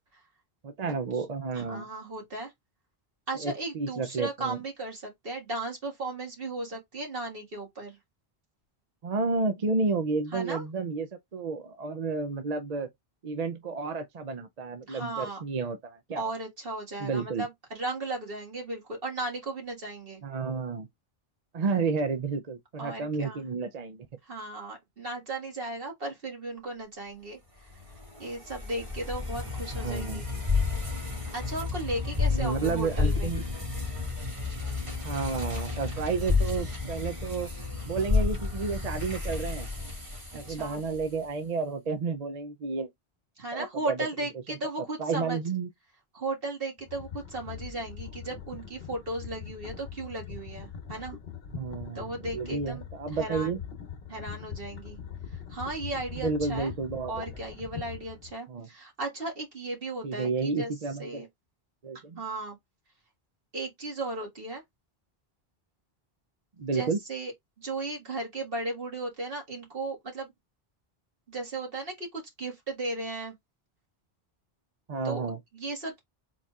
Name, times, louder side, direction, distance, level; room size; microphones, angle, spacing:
voice 1, 0.6-1.8 3.4-4.6 9.0-12.9 13.2-16.2 17.0-17.5 20.2-20.9 21.5-24.1 29.8-30.2 32.3-33.4 35.0-37.5 37.8-39.7 40.3-42.9 43.5-44.0 45.0-45.7 51.5-53.6 56.2-57.1 58.5-58.7 60.0-61.2 61.8-62.2 66.6-67.0 74.9-75.4, right 4 dB, 45° right, 0.6 m, -31 dB
voice 2, 1.5-2.5 3.3-8.0 10.3-10.7 14.9-15.4 16.2-20.2 22.8-23.5 24.3-27.8 28.2-30.3 31.3-33.3 40.5-40.8 43.4-45.4 46.1-51.2 51.9-52.8 53.1-53.6 54.1-55.0 55.3-56.7 57.1-60.7 61.0-61.3 62.2-62.6 63.5-64.6 66.7-67.3 67.6-70.3 71.3-73.4 75.0-75.3 75.5-76.0, right 2 dB, 65° right, 2.1 m, -36 dB
sound 1, 27.7-41.1, left 4 dB, 30° right, 1.9 m, -31 dB
sound 2, 46.8-58.3, left 8 dB, 75° left, 1.1 m, -42 dB
4.4 x 4.1 x 2.4 m
omnidirectional pair, 1.0 m